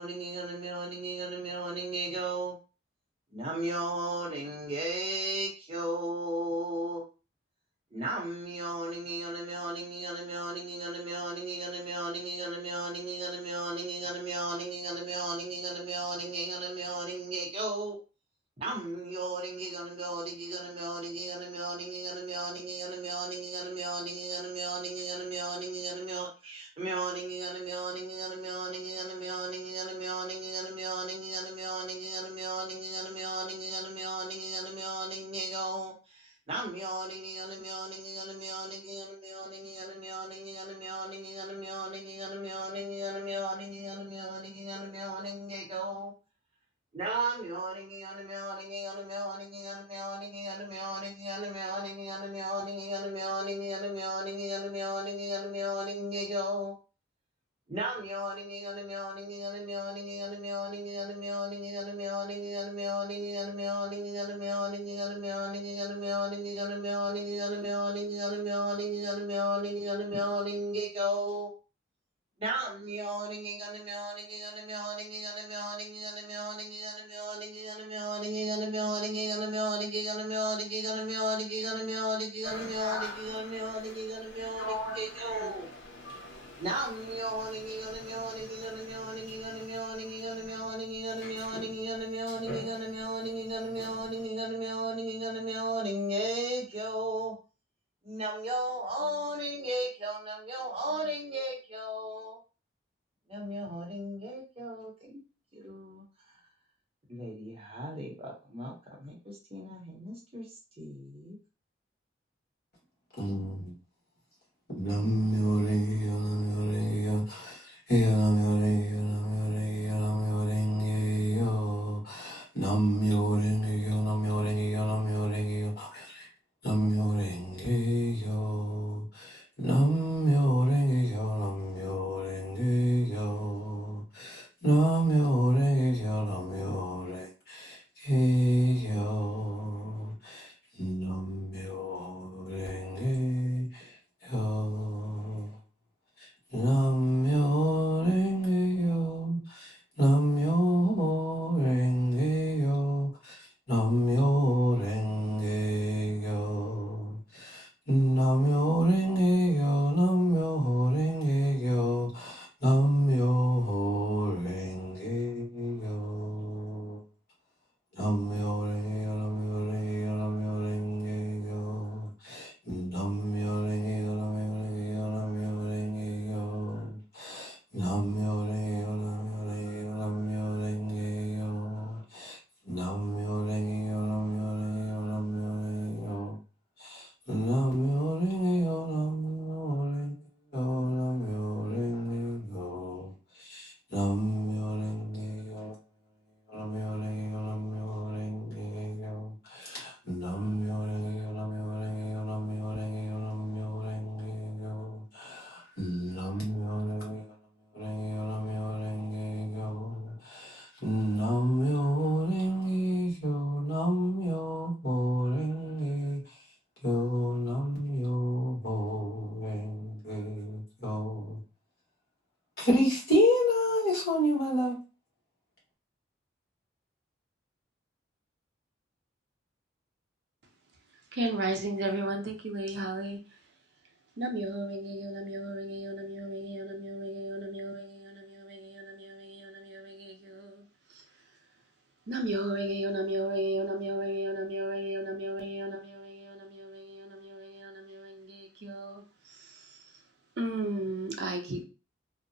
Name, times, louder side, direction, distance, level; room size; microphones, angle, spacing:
voice 1, 0.0-2.6 3.3-7.0 7.9-18.0 18.6-46.1 46.9-56.7 57.7-71.5 72.4-85.7 86.6-97.4 98.0-102.4 103.3-105.2 105.5-106.0 107.1-108.7 109.0-111.4, right 1 dB, 30° right, 0.7 m, -35 dB
sound 1, 82.4-94.3, left 1 dB, 85° left, 0.6 m, -43 dB
voice 2, 113.2-113.7 114.7-126.3 126.6-145.6 146.2-167.0 167.9-182.4 182.6-186.4 186.8-190.1 190.5-195.8 196.5-207.3 207.7-216.3 216.8-221.4 222.6-224.8, equal, 55° left, 1.3 m, -29 dB
voice 3, 231.1-233.2 234.2-241.0 242.1-249.9 250.4-251.6, right 1 dB, 60° right, 0.5 m, -35 dB
2.7 x 2.0 x 2.6 m
head